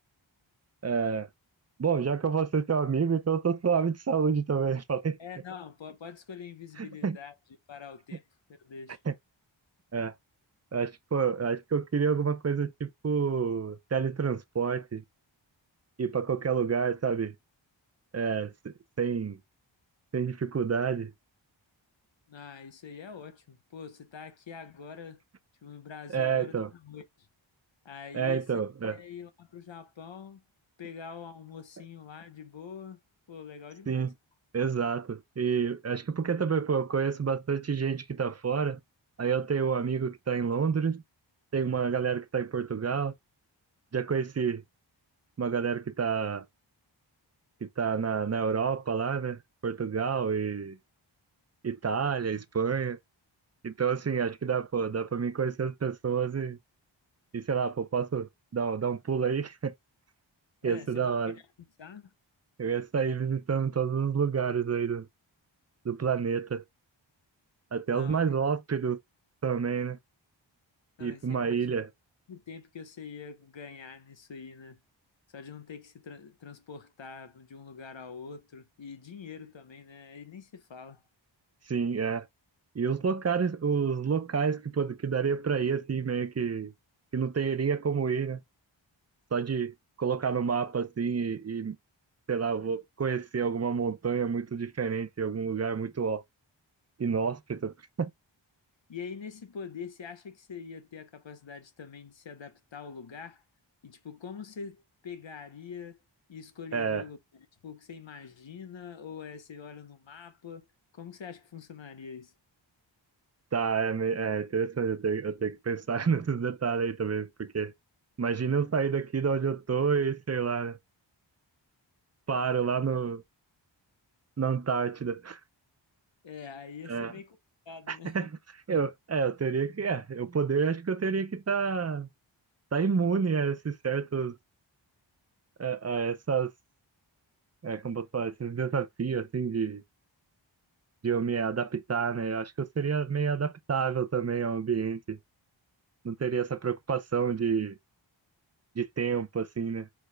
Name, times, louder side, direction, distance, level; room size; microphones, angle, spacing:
voice 1, 0.8-1.3 1.8-5.2 7.0-7.2 9.1-9.2 9.9-10.1 10.7-15.0 16.0-17.3 18.1-19.4 20.1-21.1 26.1-26.7 28.1-29.0 33.9-34.1 34.5-38.8 39.2-41.0 41.5-43.1 43.9-44.6 45.4-46.4 47.6-50.8 51.6-53.0 53.6-56.6 57.3-59.7 60.6-61.4 62.6-65.1 65.8-66.6 67.7-69.0 69.4-70.0 71.0-71.9 81.7-82.3 82.7-86.7 87.1-88.4 89.3-91.8 92.3-96.2 97.0-98.1 106.7-107.0 113.5-117.7 118.2-120.8 122.3-123.2 124.4-125.4 126.9-127.1 127.9-128.3 128.7-132.1 132.7-134.3 135.6-136.5 137.6-139.8 141.0-145.2 146.0-147.8 148.8-149.9, right 6 dB, 35° right, 0.6 m, -29 dB
voice 2, 5.2-7.3 7.7-8.2 8.5-9.0 22.3-25.2 25.6-27.3 27.8-28.6 28.9-30.4 30.8-33.0 33.3-34.1 60.6-62.1 67.9-68.2 71.0-71.7 72.3-74.8 75.3-81.0 98.9-103.4 103.8-106.0 106.3-110.7 110.9-112.3 126.2-127.4 127.7-128.2, left 6 dB, 70° left, 1.1 m, -44 dB
4.7 x 4.5 x 2.2 m
wide cardioid pair, 95°, 47 cm